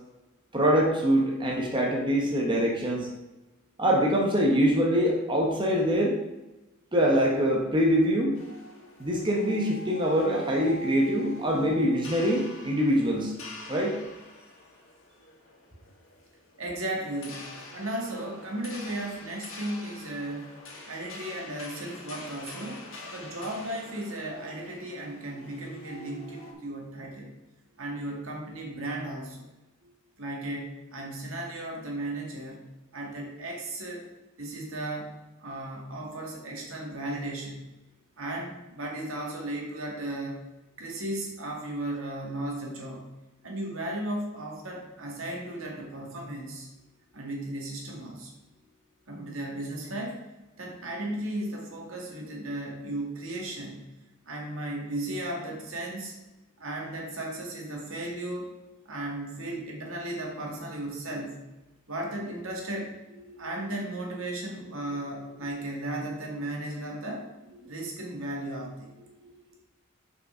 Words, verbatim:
product suite and strategies directions or becomes uh, usually outside their uh, like uh, pre-review. This can be shifting our highly creative or maybe visionary individuals, right? Exactly. And also, coming way of next thing is uh, identity and uh, self-worth also. The job life is uh, identity and can becoming a link it with your title and your company brand also. Like a, I'm scenario the manager at that X. uh, This is the uh, offers external validation and but it also lead to that uh, crisis of your uh, lost job and you value of often assigned to that performance and within a system also come to their business life then identity is the focus within the you creation and my busy of that sense and that success is the failure and feel internally the personal yourself what that interested and then motivation uh, like a rather than management of the risk and value of thing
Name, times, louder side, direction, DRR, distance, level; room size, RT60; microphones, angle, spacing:
voice 1, 0.5-3.1 3.8-6.2 6.9-8.3 9.0-13.3 13.7-14.0 63.3-63.4 67.6-67.7, equal, 25° right, -1 dB, 1.2 m, -24 dB
sound 1, 8.3-26.5, left 1 dB, 65° left, 2.0 m, -45 dB
voice 2, 16.6-20.5 20.9-27.3 27.8-29.5 30.2-34.1 34.4-35.1 35.4-37.7 38.2-40.4 40.8-43.1 43.4-46.7 47.1-48.3 49.1-50.3 50.6-53.9 54.3-56.1 56.6-58.6 58.9-61.5 61.9-63.0 63.4-67.3 67.7-68.9, right 1 dB, 75° right, -1 dB, 2.0 m, -35 dB
6.9 x 5.8 x 5.0 m, 1.0 s
head